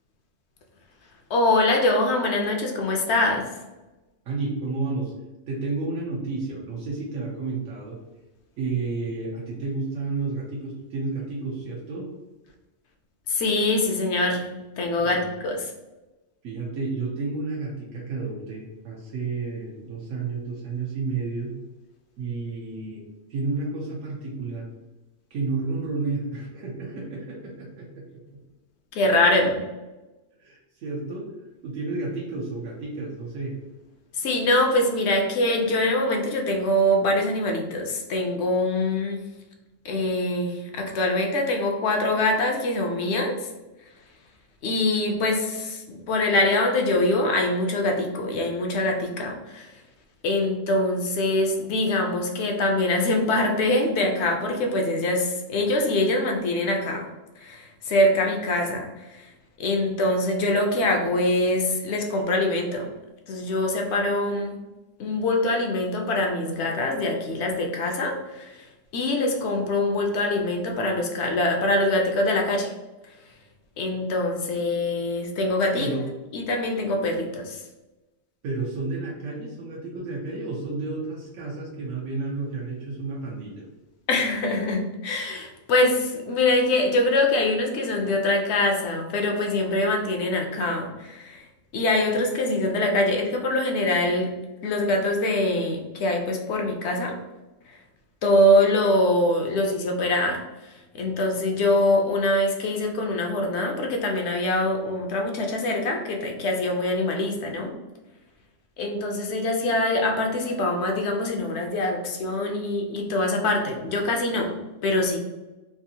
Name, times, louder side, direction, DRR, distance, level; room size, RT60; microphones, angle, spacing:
voice 1, 1.3-3.5 13.3-15.7 28.9-29.6 34.1-39.2 39.8-43.3 44.6-49.7 50.2-57.1 57.4-59.2 59.6-62.9 63.3-64.6 65.0-68.7 68.9-72.7 73.8-75.9 76.3-77.6 84.1-91.4 91.7-94.4 94.6-97.2 98.2-100.4 100.9-107.7 108.8-115.2, left 1 dB, 65° left, 2 dB, 0.8 m, -24 dB
voice 2, 4.3-5.1 5.5-8.0 8.6-12.1 15.0-15.2 16.4-21.5 22.2-23.0 23.3-24.7 25.3-28.2 30.4-31.3 31.6-33.6 75.8-76.1 78.4-83.6, right 3 dB, 80° right, -3 dB, 1.1 m, -31 dB
3.6 x 2.4 x 2.7 m, 1.1 s
omnidirectional pair, 1.3 m